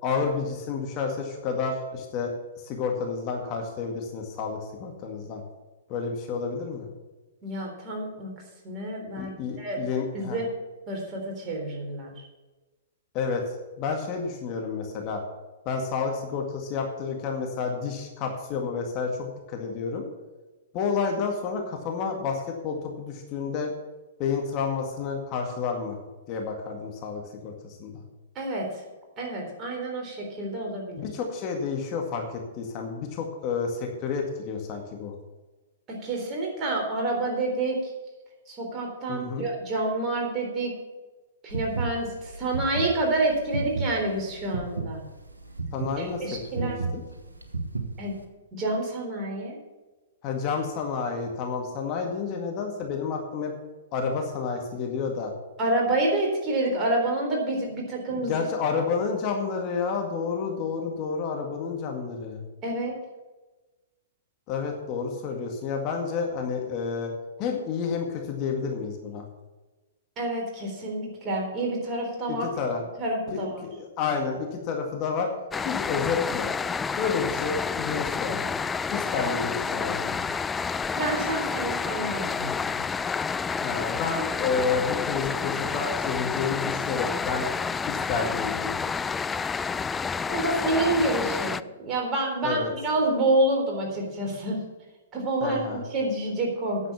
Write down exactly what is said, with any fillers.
ağır bir cisim düşerse şu kadar işte sigortanızdan karşılayabilirsiniz, sağlık sigortanızdan. Böyle bir şey olabilir mi? Ya tam aksine belki Y- de yeni- ha. bizi fırsata çevirirler. Evet, ben şey düşünüyorum mesela. Ben sağlık sigortası yaptırırken mesela diş kapsıyor mu vesaire çok dikkat ediyorum. Bu olaydan sonra kafama basketbol topu düştüğünde beyin travmasını karşılar mı diye bakardım sağlık sigortasında. Evet, evet, aynen o şekilde olabilir. Birçok şey değişiyor fark ettiysen. Birçok e, sektörü etkiliyor sanki bu. E, Kesinlikle araba dedik, Hı sokaktan hı. ca- camlar dedik, pinepen, sanayi kadar etkiledik yani biz şu anda. Sanayi nasıl İlişkiler, etkilemiştik? e, cam sanayi. Ha, cam sanayi. Tamam, sanayi deyince nedense benim aklıma hep araba sanayisi geliyor da. Arabayı da etkiledik. Arabanın da bir, bir takım Gerçi arabanın camları ya. Doğru doğru doğru, arabanın camları. evet. Evet, doğru söylüyorsun. Ya bence hani e, hem iyi hem kötü diyebilir miyiz buna? Evet kesinlikle. İyi bir tarafı da var, İki kötü bir taraf. tarafı da İki- var. iki- aynen, iki tarafı da var. Biz özetle şöyle bir şey düşünürsek biz tercih edeceğiz. Sen çok soru sormuştun. Ee, ben e, bu pozisyonda geleceğini düşünerekten biz tercih edeceğim. Bu da senin görüşün. Ya ben ben Evet. biraz boğulurdum açıkçası. Hı Kafama her hı. şey düşecek korkusu.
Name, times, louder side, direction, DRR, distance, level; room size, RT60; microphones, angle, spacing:
voice 1, 0.0-2.3 2.7-5.4 5.9-6.9 9.2-10.4 13.1-13.4 13.8-15.2 15.7-20.1 20.7-23.7 24.2-26.0 26.3-28.0 31.0-35.1 39.1-39.5 45.7-47.0 50.2-53.5 53.9-55.3 58.1-62.4 64.5-67.1 67.4-69.3 72.3-72.8 73.3-75.3 75.6-76.5 77.0-78.5 78.9-80.1 83.6-87.5 87.9-88.7 92.4-92.7 95.4-95.8, left 5 dB, 35° left, 2 dB, 1.9 m, -30 dB
voice 2, 7.4-8.3 8.6-9.3 9.6-9.8 10.1-10.5 10.9-12.1 28.4-28.7 29.2-31.1 35.9-37.9 38.5-40.7 41.4-45.0 46.0-46.8 48.0-48.1 48.5-49.6 55.6-58.3 62.6-62.9 70.2-72.5 73.0-73.6 81.0-82.8 90.3-94.6 95.1-96.8, right 2 dB, 25° right, -1 dB, 3.8 m, -28 dB
sound 1, 41.5-48.2, right 4 dB, 90° right, 1.3 m, -32 dB
sound 2, 75.5-91.6, left 5 dB, 15° left, 0.3 m, -29 dB
9.7 x 7.5 x 7.3 m, 1.2 s
figure-of-eight pair, 115°, 0 cm